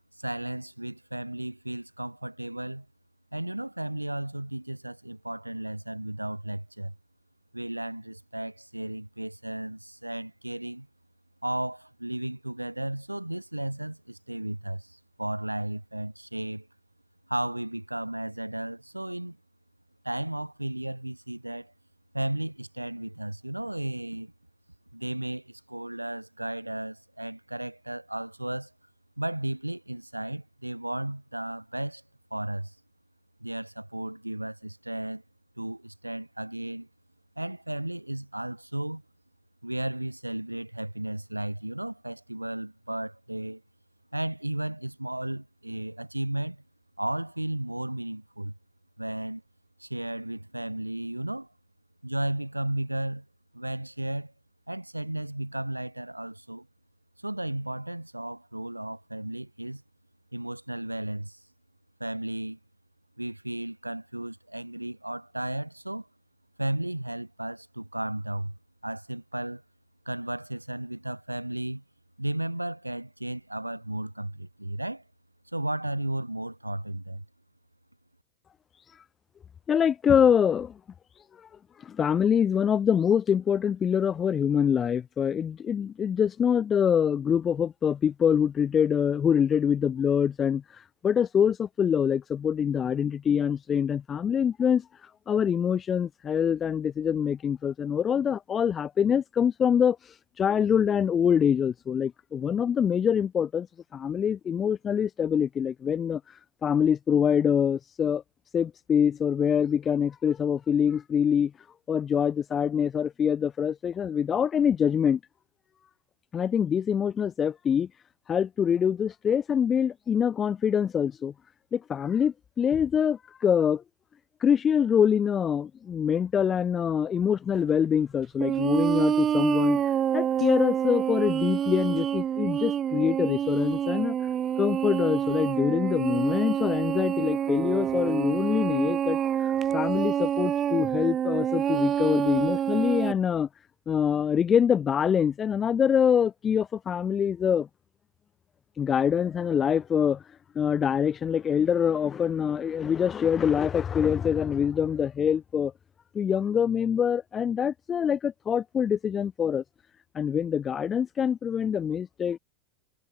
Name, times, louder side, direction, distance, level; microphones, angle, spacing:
voice 1, 0.2-2.9 3.3-6.9 7.5-10.9 11.4-16.7 17.3-19.4 20.0-21.7 22.1-24.3 24.9-28.7 29.2-32.0 32.3-32.7 33.4-35.2 35.6-36.9 37.4-39.0 39.6-43.6 44.1-46.6 47.0-48.5 49.0-49.4 49.8-51.5 52.0-53.3 53.5-54.3 54.7-56.7 57.2-59.8 60.3-61.4 62.0-62.6 63.2-66.1 66.6-68.6 68.8-69.6 70.1-71.8 72.2-75.0 75.5-77.3, right 1 dB, 85° right, 3.7 m, -34 dB
voice 2, 79.7-80.8 81.8-90.6 91.0-94.8 95.3-100.0 100.4-103.7 103.9-106.2 106.6-108.2 108.5-111.5 111.9-115.2 116.3-117.9 118.3-121.3 121.7-123.8 124.4-129.8 130.1-134.2 134.6-139.2 139.7-143.5 143.9-147.7 148.8-150.2 150.6-155.7 156.1-159.6 160.1-162.4, left 8 dB, 25° left, 1.8 m, -25 dB
sound 1, 128.4-143.1, right 9 dB, 25° right, 0.4 m, -27 dB
figure-of-eight pair, 90°, 0 cm